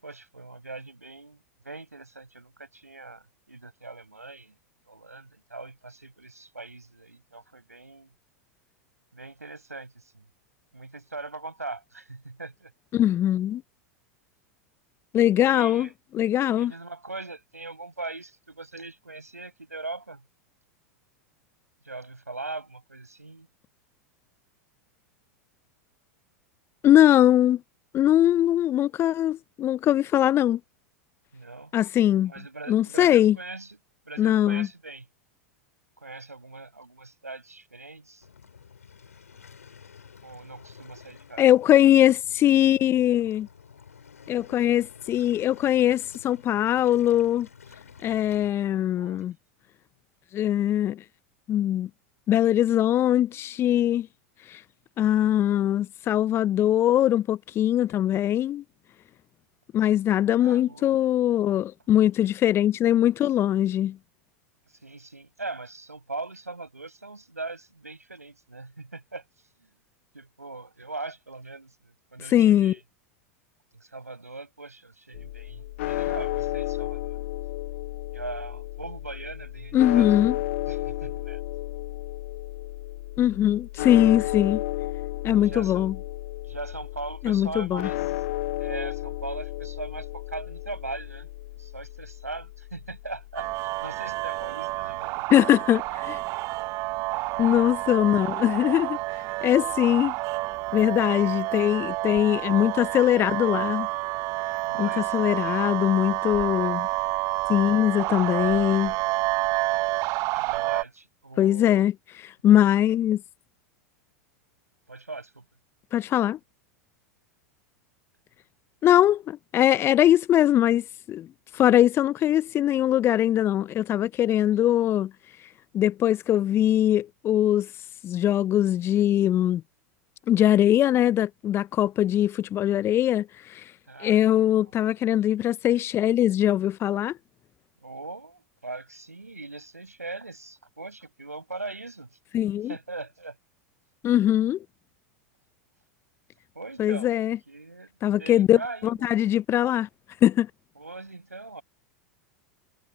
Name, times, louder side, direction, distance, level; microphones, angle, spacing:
voice 1, 0.0-4.5 4.9-8.1 9.1-10.2 10.7-12.7 15.5-15.9 16.5-20.2 21.8-23.5 31.3-31.7 32.2-33.7 34.1-35.1 36.0-38.3 40.2-41.4 48.6-49.2 60.4-60.9 64.8-69.2 70.1-72.8 73.7-77.2 78.1-80.1 80.7-81.4 85.3-85.9 86.4-88.1 88.6-91.3 91.5-93.5 93.8-95.3 104.7-105.8 110.3-111.8 114.9-115.5 133.9-134.3 137.8-142.1 142.7-143.4 146.5-149.1 150.8-151.6, right 3 dB, 90° right, 7.5 m, -40 dB
voice 2, 12.9-13.6 15.1-15.9 16.1-16.7 26.8-27.6 27.9-30.6 31.7-32.3 32.7-33.4 34.2-34.7 41.4-43.5 44.3-47.5 48.0-49.3 50.3-51.0 51.5-51.9 52.3-54.1 54.5-54.6 55.0-58.6 59.7-64.0 72.3-72.7 79.7-80.4 83.2-84.6 85.2-86.0 87.2-87.9 95.3-96.2 97.4-99.0 99.4-100.1 100.7-103.9 104.8-106.9 107.5-108.9 111.4-111.9 112.4-113.2 115.9-116.4 118.8-121.3 121.5-125.1 125.7-127.7 128.0-129.6 130.3-133.6 134.0-137.1 142.3-142.7 144.0-144.6 146.8-147.4 148.0-149.9 150.2-150.5, left 12 dB, 30° left, 0.8 m, -21 dB
Waves surf, 38.2-48.5, left 6 dB, 75° left, 5.8 m, -50 dB
sound 1, 75.1-93.5, left 17 dB, 55° left, 0.5 m, -33 dB
sound 2, 93.3-110.8, right 22 dB, 45° right, 1.3 m, -29 dB
figure-of-eight pair, 90°, 8 cm